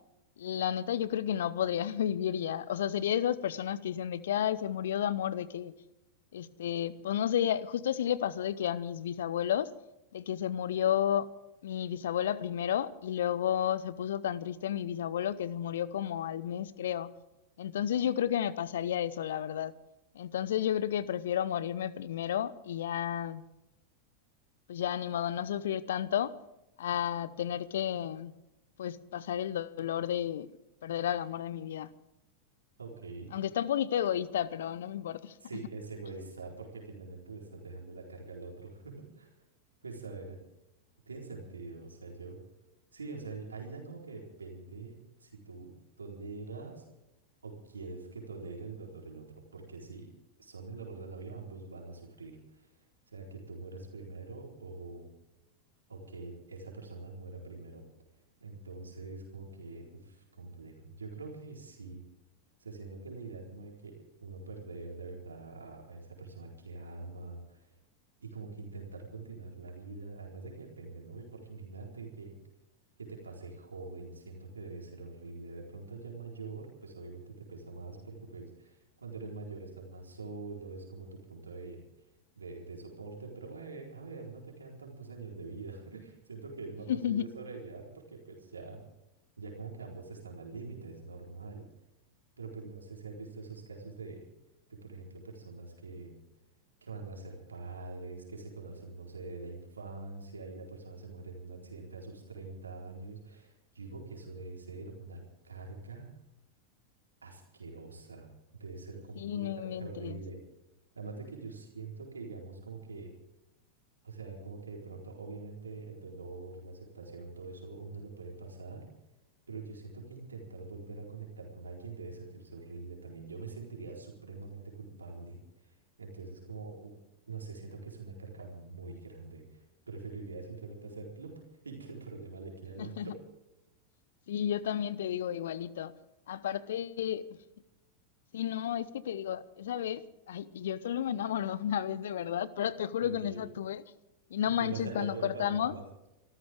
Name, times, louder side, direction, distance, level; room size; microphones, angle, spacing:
voice 1, 0.4-5.7 6.3-9.7 10.1-11.3 11.6-17.1 17.6-19.7 20.1-23.4 24.7-26.3 26.8-28.3 28.8-30.5 30.8-31.9 33.3-35.3 86.9-87.3 109.2-110.2 132.8-133.1 134.3-135.9 136.3-137.3 138.3-140.0 140.3-143.8 144.3-145.7, left 10 dB, 60° left, 0.9 m, -32 dB
voice 2, 32.8-33.3 35.4-39.3 39.8-40.4 41.1-42.4 42.9-45.7 46.0-46.8 47.4-50.1 50.4-52.7 53.1-55.1 55.9-57.8 58.4-62.0 62.6-67.7 68.2-72.4 73.0-81.8 82.4-88.8 89.4-91.7 92.4-94.2 94.7-96.2 96.8-106.1 107.2-108.3 108.6-110.4 111.0-113.1 114.0-118.8 119.5-126.9 127.3-129.6 129.9-133.1 143.0-143.5 144.4-145.8, right 3 dB, 75° right, 4.2 m, -44 dB
28.0 x 14.0 x 3.7 m
figure-of-eight pair, 90°, 0 cm